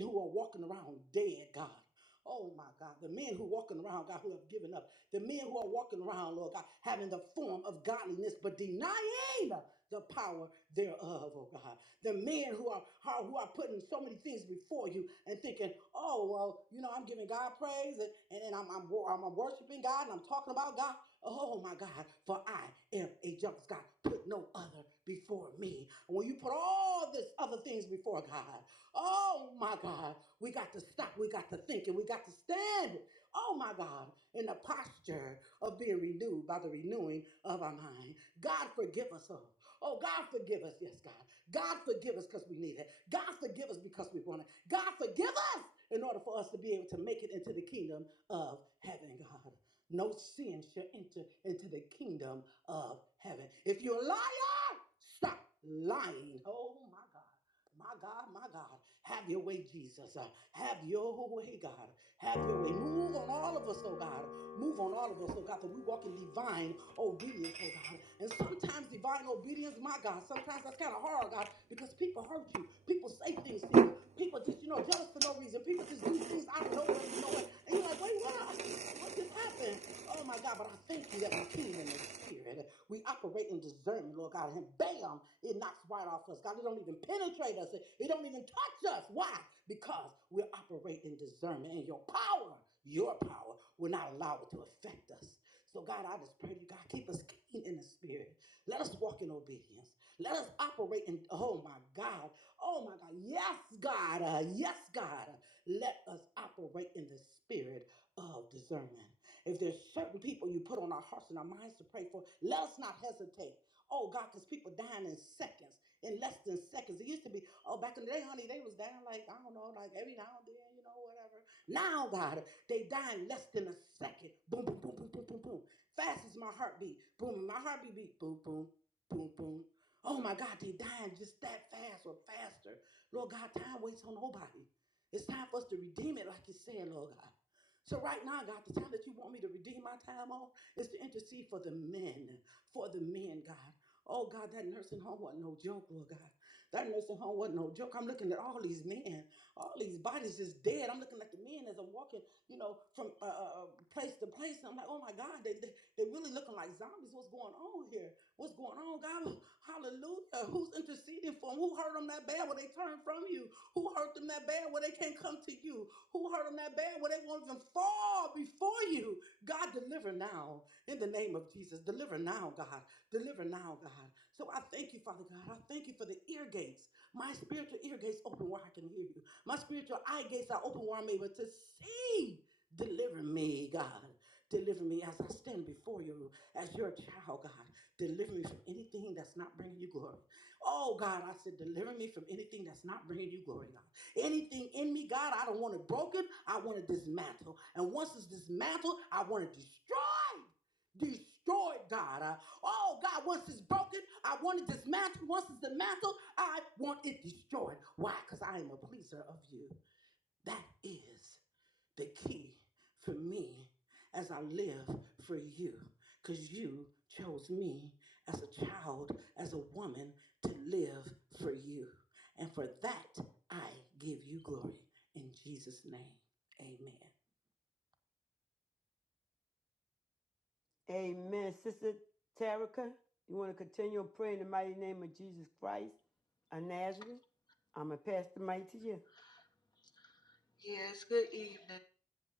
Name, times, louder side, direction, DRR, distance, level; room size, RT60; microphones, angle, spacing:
voice 1, 0.0-9.6 9.9-21.0 21.2-30.1 30.4-45.6 45.9-48.0 48.3-49.5 49.9-55.4 55.6-57.3 57.7-82.0 82.3-92.6 92.8-107.2 107.5-113.5 113.9-115.7 116.0-125.6 126.0-128.7 129.1-129.6 130.0-134.6 135.1-137.3 137.9-143.7 144.1-152.2 152.5-155.7 156.0-158.1 158.4-182.4 182.7-200.4 200.9-209.8 210.4-211.4 212.0-212.6 213.0-213.7 213.9-216.8 217.1-223.2 223.5-224.8 225.1-226.1 226.6-227.0, right 2 dB, 35° right, 5 dB, 1.5 m, -42 dB
Piano, 62.3-68.9, left 5 dB, 75° left, 1.0 m, -47 dB
sound 1, 64.9-65.4 66.1-66.2 66.5-66.6 66.9-68.6 69.7-69.8 70.4-70.8 71.1-71.5 71.8-71.9 72.2-72.6 73.3-75.4 75.7-82.3, right 5 dB, 60° right, 0.5 m, -38 dB
voice 2, 230.9-232.0 232.4-233.0 233.3-235.9 236.5-237.2 237.7-239.0, equal, 5° left, 7 dB, 0.7 m, -42 dB
voice 3, 240.6-241.8, left 2 dB, 35° left, 5 dB, 1.4 m, -41 dB
8.5 x 7.3 x 6.0 m, 0.42 s
cardioid pair, 45°, 13 cm